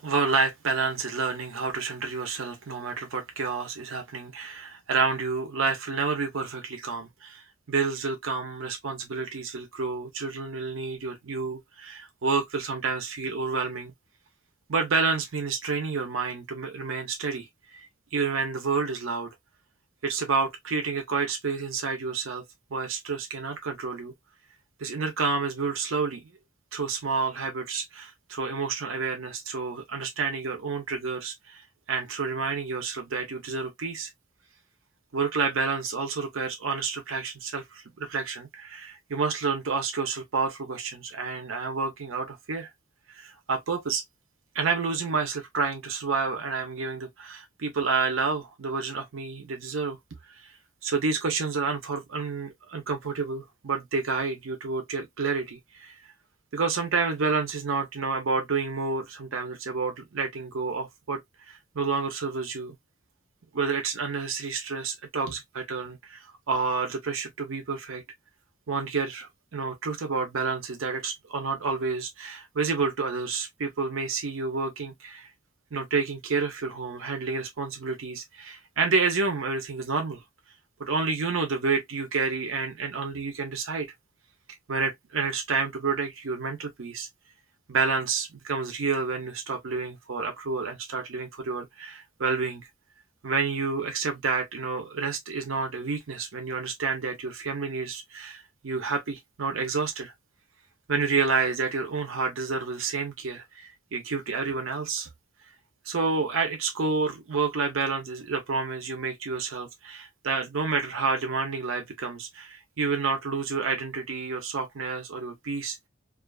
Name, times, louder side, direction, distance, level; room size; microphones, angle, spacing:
voice 1, 0.0-13.9 14.7-19.3 20.0-22.4 22.7-24.1 24.8-26.3 26.7-34.1 35.1-42.7 43.1-44.0 44.5-50.0 50.8-55.9 56.5-61.2 61.5-62.7 63.5-68.0 68.7-75.3 75.7-80.2 80.8-83.9 84.7-87.1 87.7-92.7 93.2-100.1 100.9-105.1 105.9-115.8, right 4 dB, 90° right, 0.7 m, -29 dB
2.4 x 2.3 x 2.3 m
head